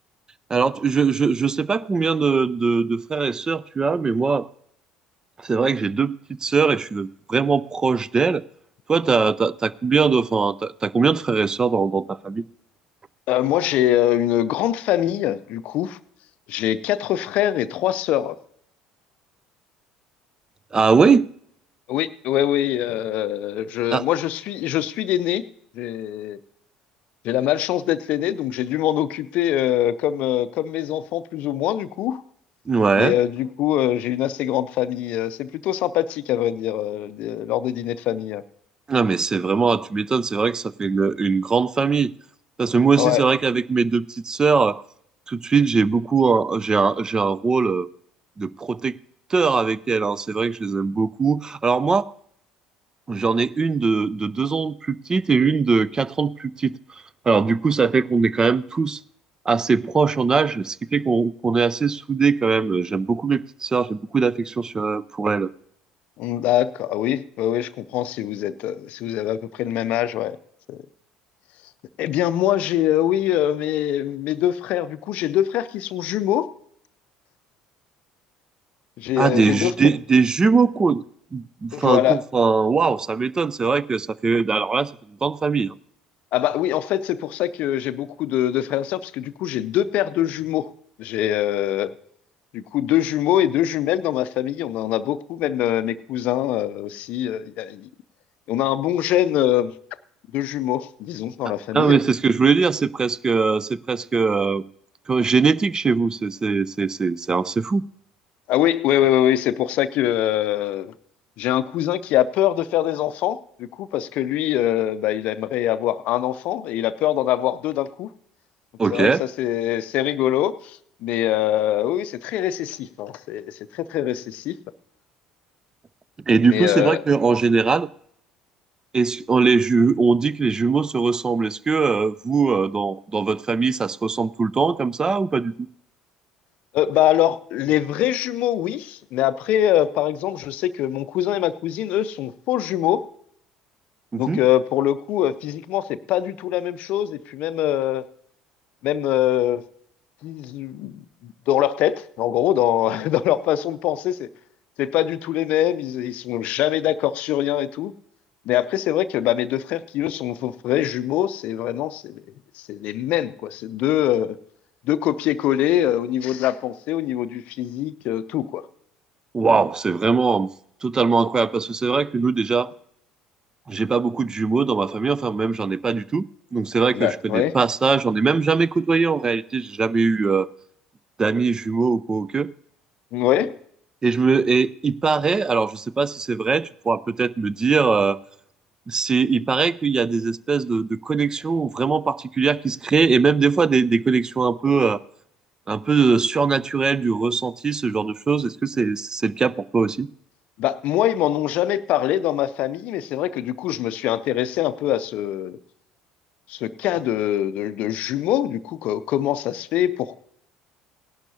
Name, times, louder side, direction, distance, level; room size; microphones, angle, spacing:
voice 1, 0.5-4.5 5.4-8.4 8.9-12.4 20.7-21.3 23.9-24.0 32.7-33.1 38.9-42.1 42.6-44.8 45.3-47.9 48.4-49.0 49.3-52.1 53.1-56.8 57.3-59.0 59.5-65.5 79.2-81.0 81.3-84.9 85.2-85.7 101.7-104.6 105.1-107.8 118.8-119.2 126.3-127.9 128.9-135.5 144.1-144.4 169.3-170.5 170.8-172.7 173.7-180.5 181.2-182.5 184.0-188.2 188.9-195.0 195.7-200.1, right 5 dB, 25° right, 0.4 m, -21 dB
voice 2, 13.3-16.0 16.5-18.4 21.9-25.4 25.7-26.4 27.2-32.2 32.9-38.4 43.0-43.2 66.2-70.4 70.7-70.8 72.0-76.5 79.0-79.9 81.7-82.2 86.3-90.7 91.0-91.9 92.5-97.9 98.5-99.8 100.3-102.0 108.5-110.9 111.4-118.1 118.9-124.6 126.5-127.0 136.7-143.0 144.1-148.0 148.8-149.6 150.2-154.3 154.8-157.9 158.5-162.2 162.5-164.4 164.8-168.7 176.9-177.5 183.1-183.6 200.6-205.6 206.5-210.2, left 12 dB, 60° left, 0.5 m, -23 dB
17.5 x 11.5 x 2.8 m
hypercardioid pair, 60°, 3 cm